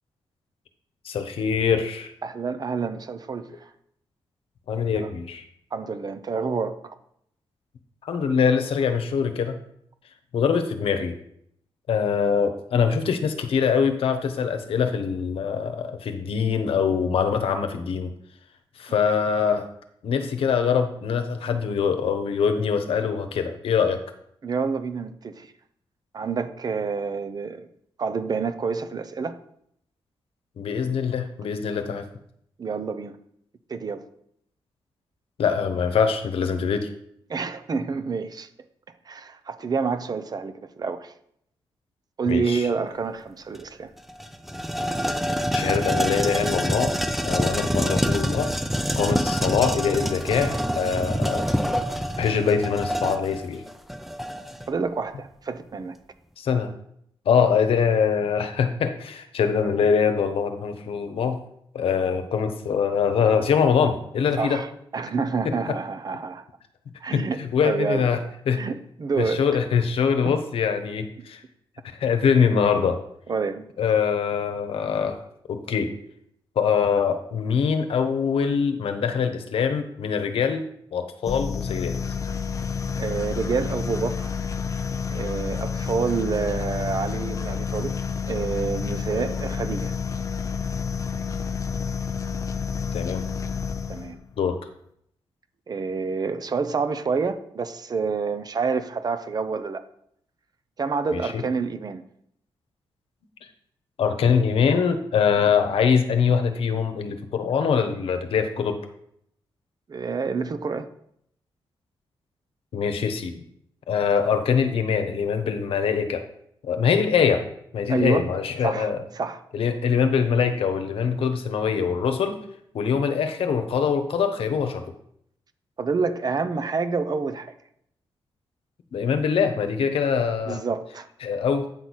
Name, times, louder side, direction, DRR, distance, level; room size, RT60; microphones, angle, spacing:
voice 1, 1.0-2.1 4.7-5.4 8.0-9.5 10.3-11.2 11.9-18.1 18.8-19.7 20.0-24.0 30.6-32.1 35.4-36.9 42.3-42.7 45.5-46.9 47.2-48.5 49.0-51.6 52.2-53.6 56.4-56.7 57.2-61.4 61.7-64.6 65.4-65.8 67.1-68.2 68.5-68.6 69.2-71.4 71.9-73.0 73.8-75.2 75.5-75.9 76.6-80.7 80.9-81.9 89.1-89.3 92.9-93.2 94.4-94.6 101.1-101.4 104.0-108.8 112.7-113.4 113.9-116.2 116.6-117.4 117.7-119.0 119.5-122.4 122.7-124.8 128.9-130.6 131.2-131.7, left 6 dB, 75° left, 7 dB, 0.9 m, -23 dB
voice 2, 2.2-3.7 4.9-5.1 5.7-6.9 18.9-19.0 24.4-25.5 26.1-27.7 28.0-29.4 32.6-33.1 33.7-34.0 37.3-38.5 39.1-41.1 42.2-43.9 54.7-55.9 64.4-66.4 67.0-68.0 68.6-69.4 70.2-70.4 73.3-73.7 83.0-84.3 85.1-87.9 88.3-89.9 93.9-94.2 95.7-99.8 100.8-102.0 105.4-105.5 109.9-110.9 117.9-118.3 118.6-119.4 125.8-127.5 130.5-131.1, right 5 dB, 45° right, 10 dB, 0.7 m, -28 dB
sound 1, 43.5-43.6 44.0-54.7, equal, ahead, 0.5 m, -26 dB
sound 2, 81.2-94.2, left 6 dB, 35° left, 0.7 m, -29 dB
8.9 x 4.0 x 6.2 m, 0.71 s
cardioid pair, 90°, 10 cm